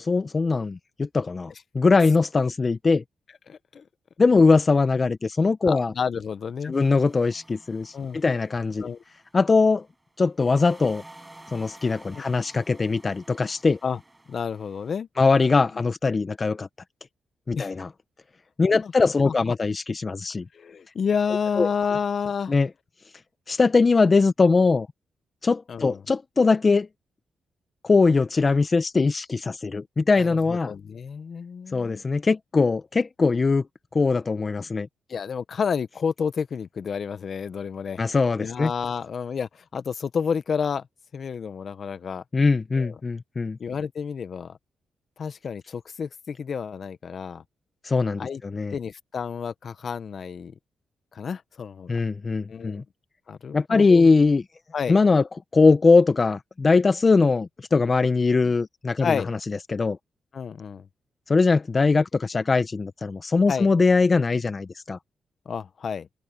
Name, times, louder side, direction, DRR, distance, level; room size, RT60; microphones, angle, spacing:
voice 1, 0.0-3.0 4.2-5.9 6.6-8.9 9.3-9.8 10.2-11.0 11.5-13.8 15.2-16.7 17.5-17.9 18.6-20.4 21.6-21.7 22.5-22.7 23.5-24.9 25.4-26.9 27.8-30.7 31.7-33.6 33.9-34.9 38.0-38.7 42.3-43.6 47.8-48.7 51.9-52.8 53.5-54.4 54.9-55.2 55.5-59.4 59.7-60.0 61.3-65.0, left 4 dB, 40° left, 1.0 m, -21 dB
voice 2, 3.5-3.8 5.6-6.8 7.9-8.2 8.8-9.0 12.1-12.2 13.8-14.0 14.3-15.1 17.5-17.7 18.8-18.9 19.2-19.3 20.5-22.5 25.7-26.0 30.1-32.0 35.1-38.0 38.4-40.9 41.1-42.2 42.8-43.0 43.6-44.6 45.2-47.4 48.2-48.4 48.7-50.5 51.1-52.0 52.5-52.8 53.3-54.1 54.7-55.0 59.0-59.3 60.3-60.9 63.5-63.7 65.4-66.1, left 6 dB, 60° left, 1.3 m, -30 dB
sound 1, 6.7-10.1 10.4-15.0, right 1 dB, 15° right, 5.7 m, -51 dB
open air
supercardioid pair, 50°, 0 cm